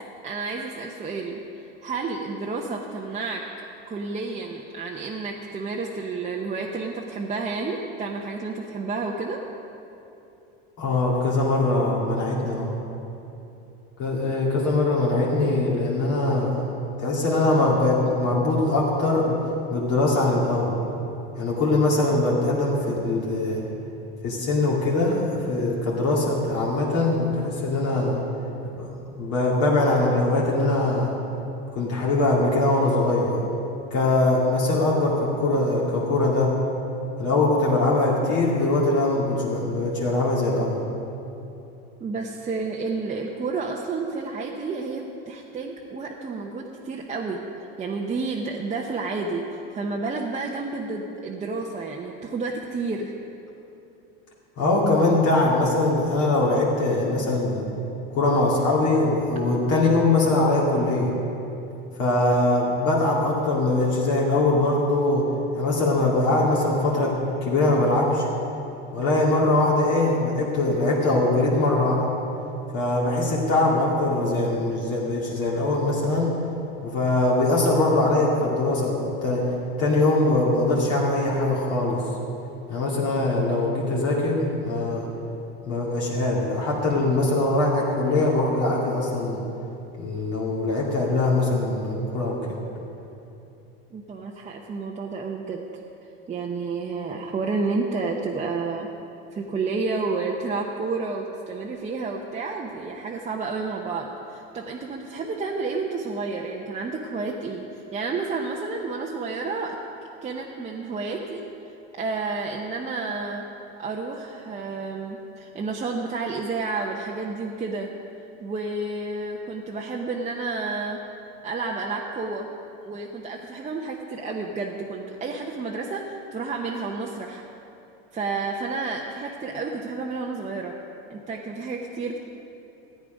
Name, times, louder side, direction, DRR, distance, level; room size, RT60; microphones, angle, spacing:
voice 1, 0.2-3.4 3.9-9.4 42.0-47.4 47.8-53.1 93.9-95.6 96.3-98.9 99.3-109.8 110.2-111.4 112.0-113.4 113.8-117.9 118.4-121.0 121.4-122.5 122.8-127.4 128.1-130.7 131.1-132.2, right 3 dB, 25° right, -1 dB, 0.8 m, -30 dB
voice 2, 10.8-12.7 14.0-16.6 17.0-19.4 19.7-20.8 21.4-23.6 24.2-28.2 28.8-28.9 29.2-31.1 31.8-33.4 33.9-36.5 37.2-40.8 54.6-57.7 58.1-61.1 62.0-65.3 65.5-68.3 68.9-72.1 72.7-76.4 76.8-79.5 79.8-82.1 82.7-85.1 85.6-89.4 90.0-92.6, left 2 dB, 50° left, -4 dB, 2.5 m, -22 dB
13.5 x 9.4 x 5.2 m, 2.9 s
supercardioid pair, 120°, 30 cm